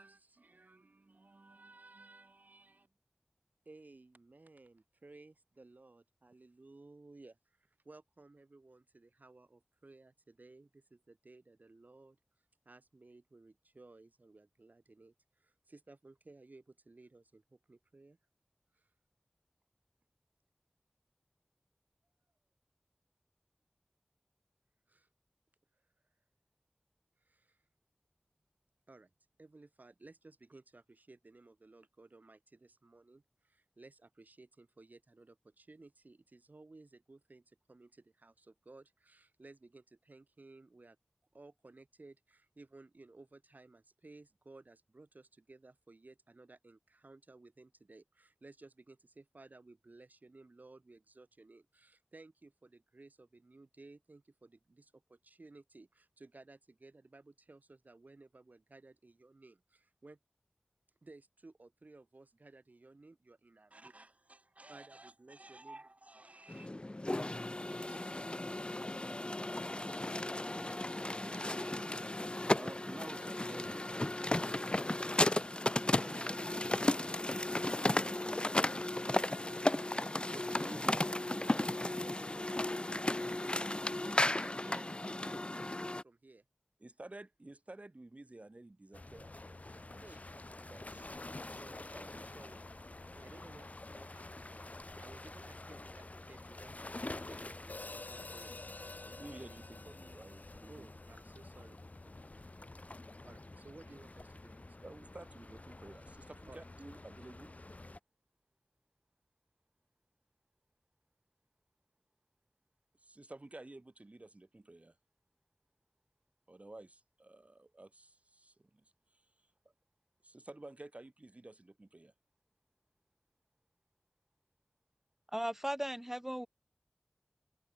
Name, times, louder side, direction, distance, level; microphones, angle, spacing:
voice 1, 0.0-2.9 3.7-12.2 12.7-18.2 18.7-18.9 24.9-25.1 27.2-27.6 28.9-29.1 29.4-41.0 41.3-60.2 61.0-63.9 64.7-65.8 71.1-72.0 75.3-78.4 83.9-86.5 90.0-90.2 91.6-92.6 93.2-94.7 95.0-96.8 97.1-98.6 100.7-102.3 103.2-104.8 106.5-106.6, right 2 dB, 75° right, 7.6 m, -58 dB
voice 2, 63.7-66.7 67.7-68.4 70.1-70.8 72.5-74.0 79.1-83.0 86.8-90.2 90.7-92.1 93.0-93.3 95.0-95.1 99.0-100.9 104.8-107.5 113.0-115.0 116.5-119.5 120.2-122.1, right 2 dB, 50° right, 5.7 m, -53 dB
sound 1, 66.5-86.0, left 1 dB, 35° left, 1.1 m, -34 dB
sound 2, 88.9-108.0, left 2 dB, 55° left, 6.4 m, -49 dB
Hi-hat, 97.7-102.0, left 3 dB, 80° left, 3.7 m, -50 dB
voice 3, 125.3-126.5, equal, 15° right, 1.6 m, -37 dB
wide cardioid pair, 40°, 3 cm